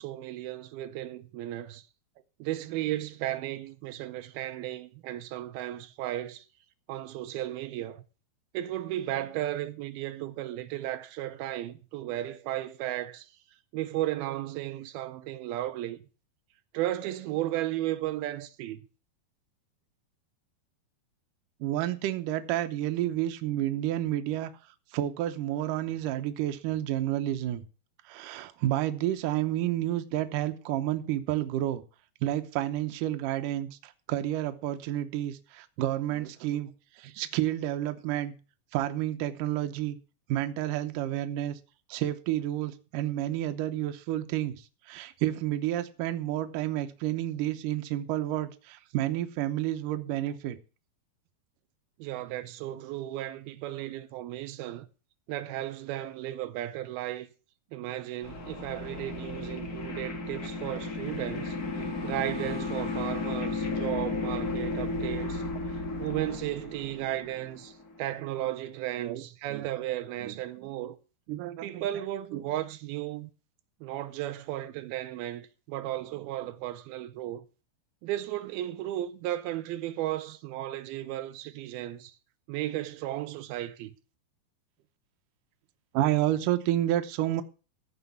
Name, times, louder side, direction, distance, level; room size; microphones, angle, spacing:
voice 1, 0.0-1.8 2.4-6.4 6.9-8.0 8.5-13.3 13.7-16.1 16.7-18.8 52.0-54.9 55.3-57.3 57.7-65.4 65.7-71.0 71.6-73.3 73.8-77.5 78.0-82.2 82.5-83.9, right 14 dB, 90° right, 2.6 m, -35 dB
voice 2, 21.6-24.5 24.9-27.6 28.1-31.8 32.2-38.4 38.7-40.0 40.3-41.6 41.9-50.6 61.8-61.9 69.0-69.2 69.5-69.7 70.2-70.4 71.3-71.9 72.3-72.5 85.9-87.4, right 13 dB, 70° right, 2.3 m, -30 dB
sound 1, 58.2-68.2, left 3 dB, 80° left, 0.8 m, -34 dB
15.0 x 5.1 x 7.0 m
omnidirectional pair, 4.3 m